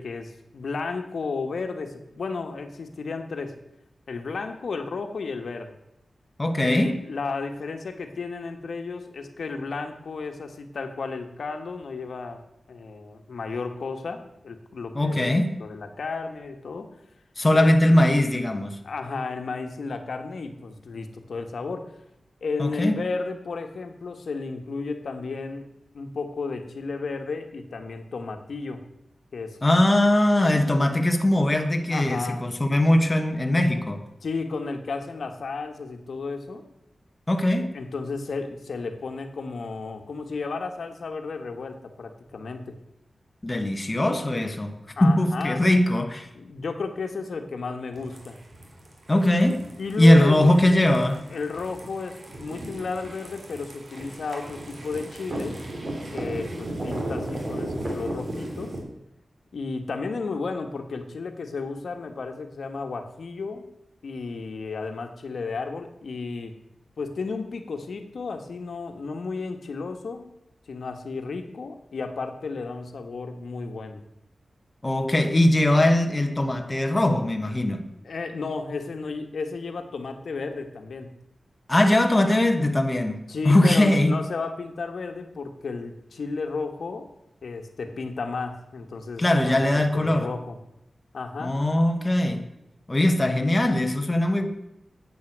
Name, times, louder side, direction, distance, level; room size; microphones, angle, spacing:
voice 1, 0.0-3.5 4.1-5.7 6.6-12.4 12.7-15.3 15.6-16.9 17.5-17.7 18.8-21.8 22.4-25.7 25.9-28.8 29.3-29.6 31.9-32.5 34.2-36.6 37.7-42.7 45.0-45.7 46.3-48.4 49.8-50.6 51.3-55.6 56.1-58.7 59.5-63.6 64.0-66.5 67.0-70.3 70.7-74.0 78.0-81.1 83.3-87.1 87.4-90.6 91.1-91.6, left 4 dB, 70° left, 1.4 m, -33 dB
voice 2, 6.4-7.0 14.9-15.5 17.4-18.8 22.6-23.0 29.6-34.0 37.3-37.7 43.4-44.7 45.0-46.3 49.1-49.6 50.0-51.2 74.8-77.9 81.7-83.2 83.4-84.2 89.2-90.3 91.4-92.5 92.9-94.5, left 1 dB, 20° left, 1.3 m, -20 dB
sound 1, 47.9-58.8, right 1 dB, 45° right, 3.1 m, -35 dB
9.6 x 8.5 x 8.0 m
wide cardioid pair, 135°, 0 cm